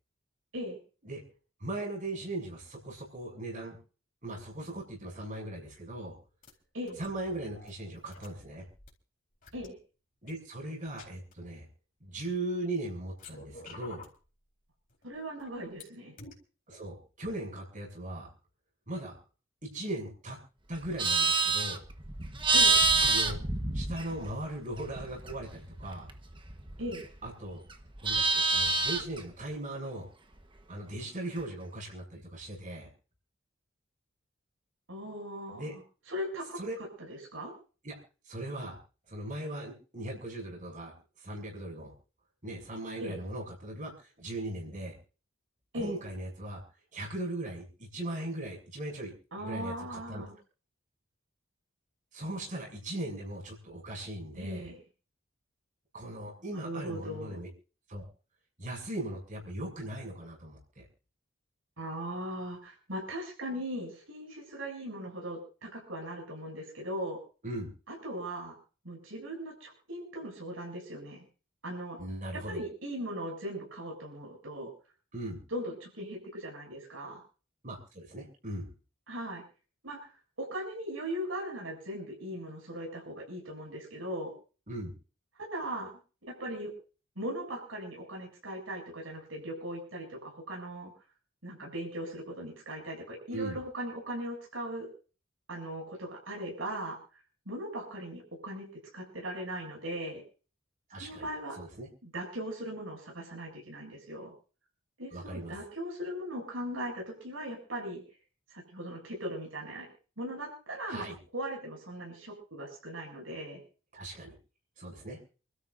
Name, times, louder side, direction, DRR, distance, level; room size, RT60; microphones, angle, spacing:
voice 1, 1.6-3.8 4.2-6.2 7.0-8.6 10.2-11.6 12.0-14.0 16.7-18.3 18.9-19.2 19.6-20.4 20.7-21.8 23.0-23.4 23.7-26.1 27.2-27.6 28.0-30.1 30.7-32.9 35.5-35.8 36.6-36.8 37.8-38.0 38.3-38.8 39.1-41.9 42.4-45.0 45.7-46.6 46.9-50.3 52.1-54.7 55.9-57.5 57.9-58.1 58.6-60.9 67.4-67.7 72.0-72.6 75.1-75.4 77.6-78.7 84.7-84.9 93.3-93.6 100.9-101.3 101.6-101.9 105.1-105.5 110.9-111.2 113.9-114.3 114.8-115.2, right 1 dB, 40° right, 0 dB, 7.2 m, -39 dB
sound 1, 6.4-6.5 6.9-8.9 9.4-9.7 10.3-10.4 10.9-11.3 12.1-12.7 13.1-14.2 14.9-15.8 16.2-16.3, left 3 dB, 45° left, 4.0 m, -51 dB
voice 2, 15.0-16.2 22.5-22.8 26.8-27.0 34.9-35.8 36.1-36.6 37.1-37.5 43.0-43.2 45.7-45.9 49.3-50.3 54.3-54.8 56.5-57.4 61.8-67.2 67.9-68.5 68.8-71.2 71.6-72.0 72.3-74.7 75.5-77.2 79.1-79.4 79.8-80.1 80.4-84.3 85.4-86.7 87.2-90.9 91.4-94.9 95.5-98.7 98.9-100.2 101.0-101.6 102.0-104.3 105.0-108.0 108.5-109.9 110.2-111.1 111.3-113.6, equal, 75° right, -1 dB, 7.3 m, -39 dB
Livestock farm animals working animals, 20.7-24.4 24.8-27.3 27.6-29.2, right 4 dB, 25° right, 1.2 m, -28 dB
29.5 x 13.0 x 2.6 m, 0.38 s
head